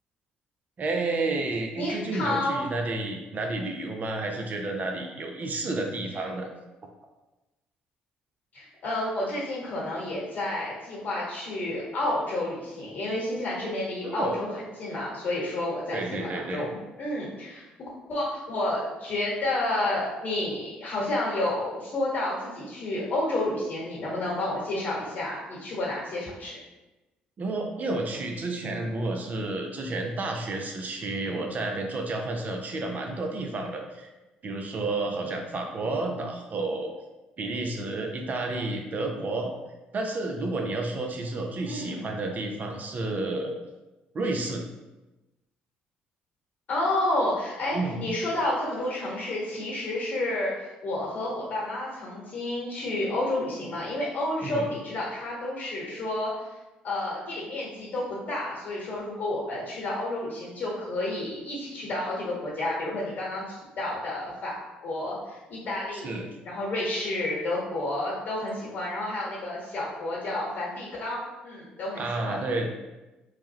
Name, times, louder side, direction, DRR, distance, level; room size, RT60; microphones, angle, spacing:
voice 1, 0.8-6.5 14.0-14.4 15.9-16.7 27.4-34.1 34.4-36.9 37.4-39.5 39.9-43.6 44.1-44.6 47.7-48.0 54.4-54.7 65.9-66.3 72.0-72.7, right 2 dB, 40° right, 2 dB, 0.5 m, -31 dB
voice 2, 1.8-2.7 8.5-14.5 14.8-17.6 18.1-26.6 41.7-42.1 46.7-56.4 56.8-66.2 66.4-72.3, left 1 dB, 50° left, -5 dB, 1.1 m, -30 dB
3.0 x 2.1 x 3.3 m, 1.1 s
hypercardioid pair, 50°, 4 cm